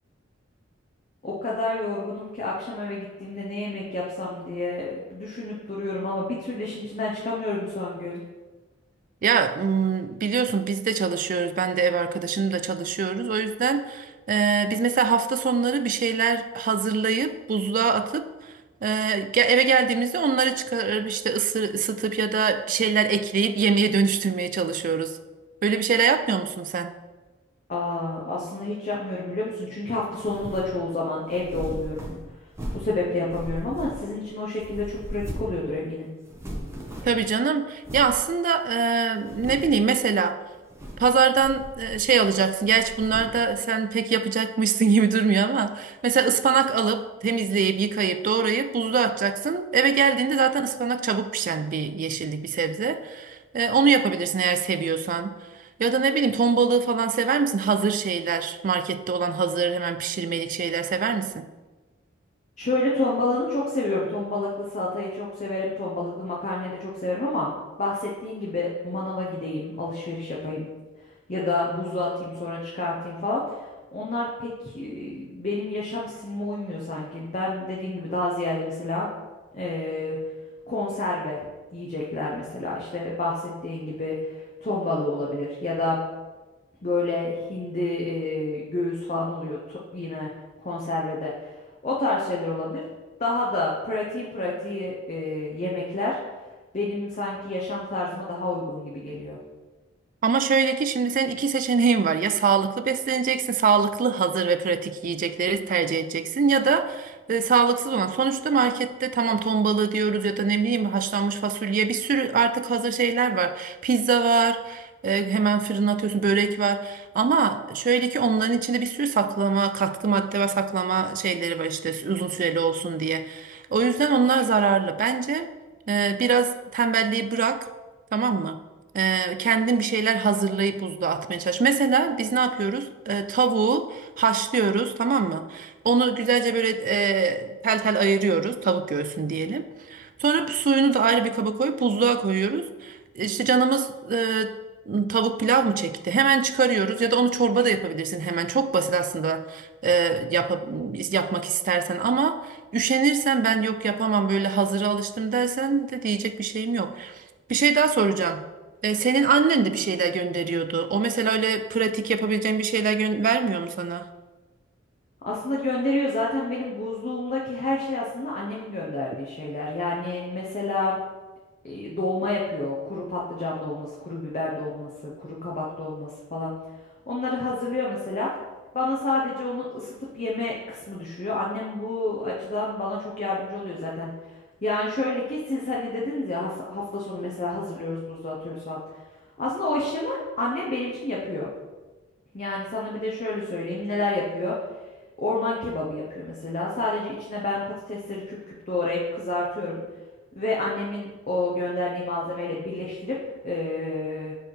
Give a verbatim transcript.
O kadar yorgunum ki akşam eve gittiğimde ne yemek yapsam diye düşünüp duruyorum ama bir türlü işin içinden çıkamıyorum Songül. Ya mm, biliyorsun biz de çalışıyoruz. Ben de ev arkadaşım da çalışıyoruz. O yüzden e, biz mesela hafta sonları bir şeyler hazırlayıp buzluğa atıp e, ge- eve geldiğimizde onları çıkarıp işte ısı, ısıtıp ya da bir şeyler ekleyip yemeğe dönüştürmeye çalışıyoruz. Böyle bir şeyler yapmıyor musun sen? Aa, aslında hiç yapmıyorum biliyor musun? Çünkü hafta sonu da çoğu zaman evde olmuyorum. Bu sebeple yapamıyorum ama sizin için o şekilde çok pratik oluyordur eminim. Tabii canım. Ya aslında e, ne bileyim mesela pazardan e, şey alacaksın. Gerçi bunlar da sen pek yapacakmışsın gibi durmuyor ama mesela ıspanak alıp temizleyip yıkayıp doğrayıp buzluğa atacaksın. Eve geldiğinde zaten ıspanak çabuk pişen bir yeşillik bir sebze. E, onu yapabilirsin eğer seviyorsan. Ya da ne bileyim ton balığı falan sever misin? Hazır şeyler, markette olan hazır hemen pişirmelik şeyler sever misin? Şöyle ton balığını çok seviyorum. Ton balıklı salatayı çok severim. Ton balıklı makarnayı da çok severim ama bahsettiğin gibi manava gideyim, alışveriş yapayım. Ya da buzluğa atayım sonra çıkartayım falan. Onlar pek e, benim yaşam stilime uymuyor sanki. Ben dediğim gibi daha ziyade mesela e, konserve yiyecekler mesela işte bahsettiğin gibi ton balığı olabilir ya da böyle hindi e, göğüs falan oluyor to- yine konservede. O tarz şeyler olabilir. Daha da pratiği pratiği e, yemekler benim sanki yaşam tarzıma daha uygun gibi geliyor. Ama şöyle ki şimdi senin iki seçeneğin var. Ya sağlıklı besleneceksin, sağlıklı hazır ve pratik yiyecekleri tercih edeceksin ya da e, sağlıksız olan. Sonuçta markette tamam ton balığı diyoruz ya da ne bileyim haşlanmış fasulye bir sürü artık hazır şeyler var. Pizza var, e, hemen fırına atıyorsun, börek var. Ama şöyle ki onların içinde bir sürü saklama, katkı madde ve saklama şeyleri var işte uzun süreli olsun diye. O yüzden onlar zararlı. Bence e, biraz tembelliği bırak, tamam mı? Ee, kendin bir şeyler hazırlayıp buzluğa atmaya çalış. Mesela biz ne yapıyoruz? Ee, tavuğu haşlıyoruz, tamam mı? Onu güzelce böyle e, tel tel ayırıyoruz. Tavuk göğsünü diyelim. Sonra suyunu da ayrı bir kaba koyup buzluğa koyuyoruz. İşte canımız e, tavuk pilav mı çekti? Hemen çıkarıyoruz ya da onu çorba da yapabilirsin hemen. Çok basit aslında e, yap, yapmak istersen ama üşenirsen ben yok yapamam böyle hazıra alıştım dersen de diyecek bir şeyim yok. Bir şey daha soracağım. E, senin annen de bir şeyler gönderiyordu. O mesela öyle pratik yapabileceğin bir şeyler gö- vermiyor mu sana? Aslında gönderiyor zaten benim buzluğumdaki her şey aslında annemin gönderdiği şeyler. Yani mesela e, dolma yapıyor. Kuru patlıcan dolması, kuru biber dolması, kuru kabak dolması falan. Onları hazırlıyor mesela. Bana sadece onu ısıtıp yeme kısmı düşüyor. Annem bu açıdan bana çok yardımcı oluyor zaten. Yani şöyle ki siz hani dediniz ya has- hafta sonu mesela hazırlıyoruz, buzluğa atıyoruz falan. Aslında o işlemi annem benim için yapıyor. Yani sana bir de şöyle söyleyeyim neler yapıyor. Orman kebabı yapıyor mesela. Sadece içine ben patatesleri küp küp doğrayıp kızartıyorum. Ve annemin o gönderdiği malzemeyle birleştirip eee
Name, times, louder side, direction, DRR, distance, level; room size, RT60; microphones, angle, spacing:
voice 1, 1.2-8.2 27.7-32.1 32.7-36.1 62.6-67.5 67.8-70.7 71.3-79.1 79.5-80.2 80.7-81.4 81.7-86.0 86.8-90.3 90.6-92.8 93.2-96.2 96.7-99.4 165.2-171.0 171.6-176.5 177.1-178.3 178.7-184.1 184.6-188.8 189.4-191.5 192.3-194.5 195.2-199.8 200.4-203.2 203.4-204.4, left 2 dB, 40° left, -3 dB, 0.8 m, -29 dB
voice 2, 9.2-18.3 18.8-25.2 25.6-26.9 37.0-40.4 41.0-55.3 55.8-61.5 100.2-125.5 125.9-127.7 128.1-128.6 128.9-144.5 144.9-157.2 157.5-158.4 158.8-164.1, right 5 dB, 45° right, 11 dB, 0.3 m, -23 dB
sound 1, 30.2-30.8 31.3-32.9 33.3-34.3 34.6-35.6 35.9-36.0 36.2-37.3 37.8-38.2 38.6-38.7 39.2-39.8 40.6-41.1 41.4-42.2 42.6-43.4, equal, 15° right, 0.8 m, -37 dB
4.8 x 4.5 x 4.7 m, 1.2 s
head